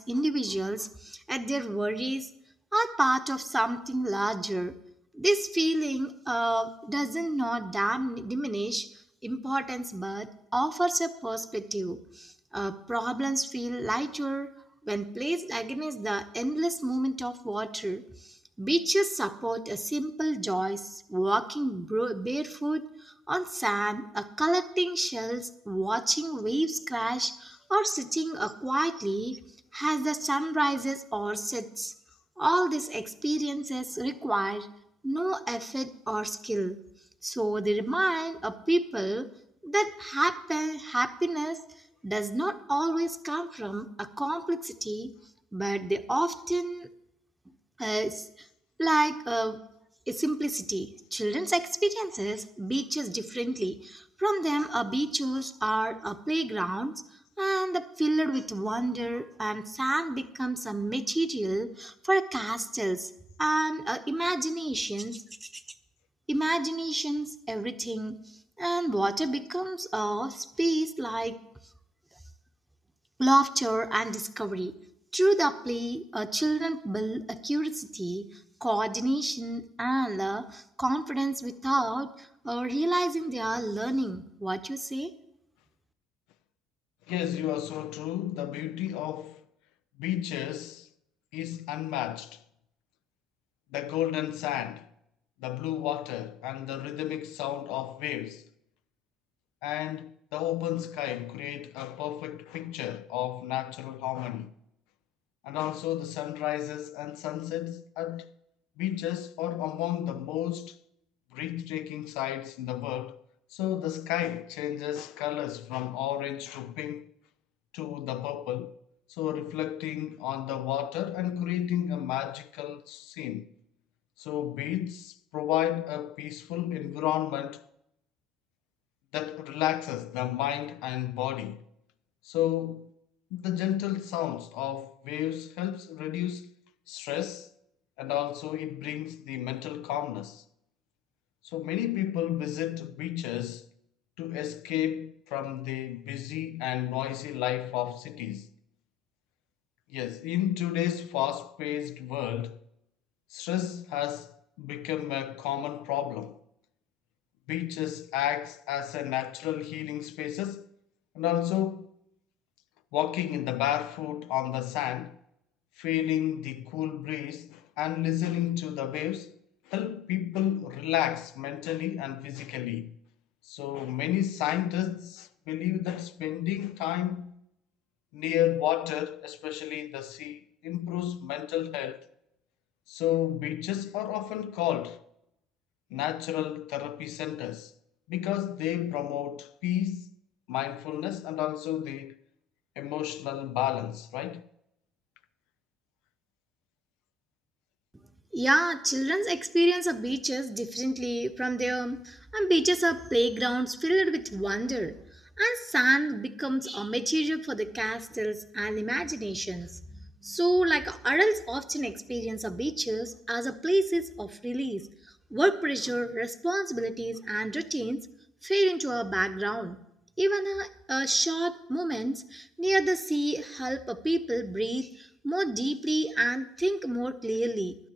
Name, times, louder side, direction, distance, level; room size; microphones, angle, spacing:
voice 1, 0.0-2.3 2.7-4.7 5.1-8.9 9.2-14.5 14.8-29.4 29.7-31.9 32.4-34.7 35.0-36.8 37.2-39.3 39.6-41.6 42.0-45.1 45.5-46.9 47.8-48.5 48.8-49.6 50.1-56.9 57.4-63.1 63.4-65.6 66.3-68.2 68.6-71.4 73.2-74.7 75.1-78.2 78.6-85.1 198.3-205.0 205.4-214.8 215.3-218.0 218.4-219.8 220.2-227.8, right 1 dB, 10° right, 1.0 m, -29 dB
voice 2, 87.1-89.4 90.0-90.9 91.3-92.4 93.7-94.9 95.4-98.5 99.6-104.5 105.4-108.3 108.8-110.8 111.3-113.2 113.5-117.1 117.7-118.7 119.1-123.5 124.2-127.6 129.1-131.6 132.2-132.9 133.3-136.5 136.9-137.5 138.0-140.4 141.4-143.7 144.2-148.5 149.9-152.6 153.3-156.4 157.5-160.7 161.1-161.9 162.9-165.2 165.8-169.3 169.7-173.0 173.4-177.4 178.1-182.1 182.9-185.0 185.9-187.7 188.1-190.1 190.5-192.2 192.8-194.4, left 12 dB, 75° left, 0.4 m, -32 dB
16.5 x 11.5 x 3.0 m
hypercardioid pair, 60°, 0 cm